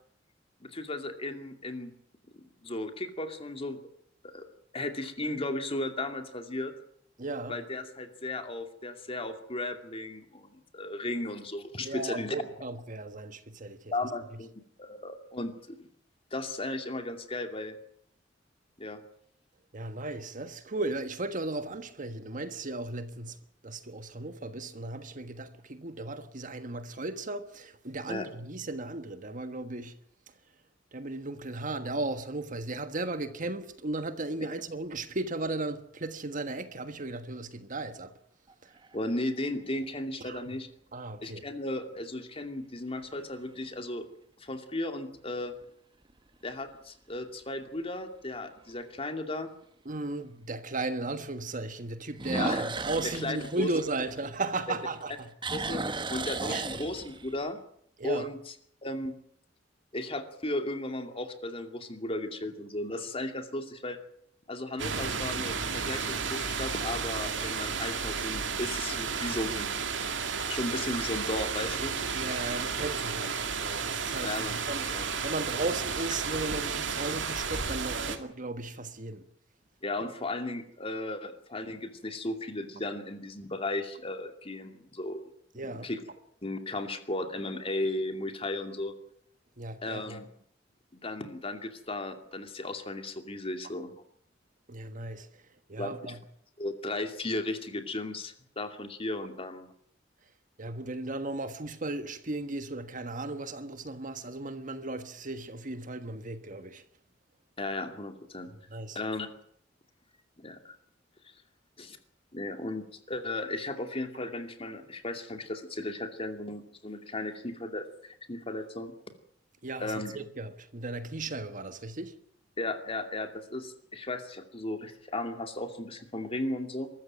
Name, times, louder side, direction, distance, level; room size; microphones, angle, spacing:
voice 1, 0.6-1.9 2.3-3.8 4.2-4.5 4.7-6.7 7.5-12.4 13.9-14.5 14.8-15.9 16.3-17.8 18.8-19.0 28.1-28.3 34.4-34.5 38.9-40.7 41.2-44.1 44.4-45.6 46.4-49.5 52.3-52.7 53.0-53.7 54.7-54.8 55.5-55.8 56.1-57.6 58.0-58.4 58.8-59.1 59.9-64.0 64.5-69.7 70.5-72.0 74.2-74.5 74.9-75.1 79.8-85.2 85.8-86.0 86.4-88.9 89.8-90.3 91.0-93.9 95.8-96.2 96.6-99.7 107.6-108.5 108.9-109.3 110.4-110.8 111.8-112.0 112.3-118.9 119.8-120.1 122.6-126.9, left 2 dB, 30° left, 2.6 m, -35 dB
voice 2, 7.2-7.6 11.8-13.9 19.7-23.4 23.6-29.9 30.9-38.2 38.6-38.7 40.2-40.6 40.9-41.4 49.8-55.3 56.4-56.8 58.0-58.3 72.1-74.9 75.2-79.2 85.5-85.9 89.6-90.2 94.7-95.4 95.7-96.2 100.6-106.8 108.7-109.0 119.6-122.2, right 2 dB, 45° right, 1.4 m, -36 dB
sound 1, 38.5-39.2 39.8-39.9 45.2-45.6 46.1-46.2 46.7-46.8 47.1-47.2 48.7-48.8 52.1-54.7 55.0-57.4, right 3 dB, 25° right, 1.0 m, -35 dB
sound 2, 64.8-78.2, right 5 dB, 80° right, 2.4 m, -32 dB
23.0 x 14.0 x 9.1 m
head